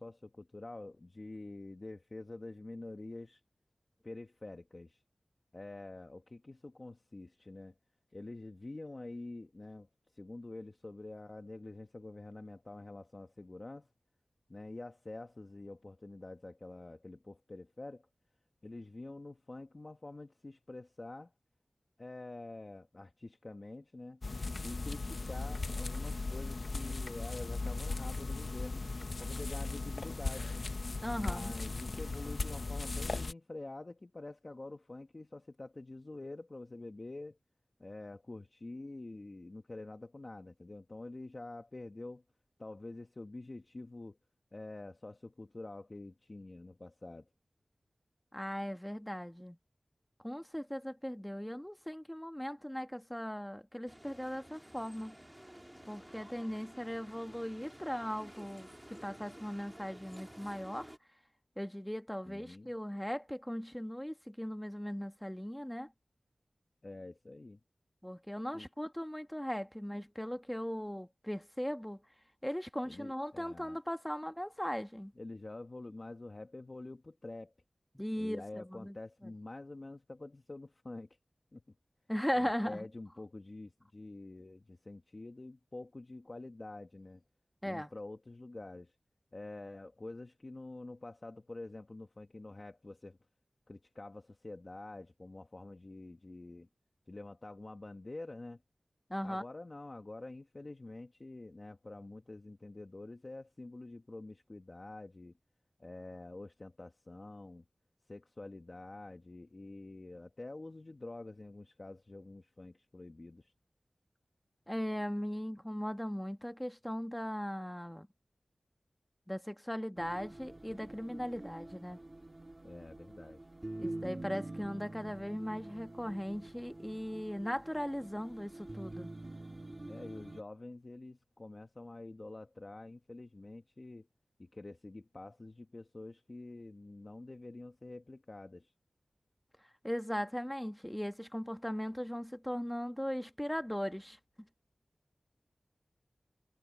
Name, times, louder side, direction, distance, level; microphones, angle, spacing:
voice 1, 0.0-3.4 4.0-5.0 5.5-7.7 8.1-9.9 10.1-13.9 14.5-18.1 18.6-21.3 22.0-24.2 24.6-28.9 29.2-30.5 31.1-37.4 37.8-42.2 42.6-44.2 44.5-47.3 62.3-62.7 66.8-67.6 68.5-68.7 72.8-73.8 75.1-77.5 78.2-81.1 81.5-81.6 82.3-87.2 87.6-88.9 89.3-93.2 93.7-96.7 97.1-98.6 99.2-105.3 105.8-107.6 108.1-113.5 122.6-123.4 129.9-134.1 134.4-138.7, left 2 dB, 40° left, 1.4 m, -47 dB
sound 1, 24.2-33.3, left 3 dB, 65° left, 1.1 m, -37 dB
voice 2, 31.0-31.5 48.3-49.6 50.2-55.1 55.9-60.9 61.6-65.9 68.0-72.0 72.4-75.1 77.9-79.0 79.2-79.3 82.1-82.9 87.6-87.9 99.1-99.4 114.7-118.1 119.3-122.0 123.8-129.1 139.8-144.2, equal, 5° left, 1.7 m, -38 dB
sound 2, 53.9-61.0, equal, 10° right, 2.3 m, -53 dB
sound 3, 120.0-130.4, right 2 dB, 30° right, 2.2 m, -46 dB
wide cardioid pair, 80°, 0 cm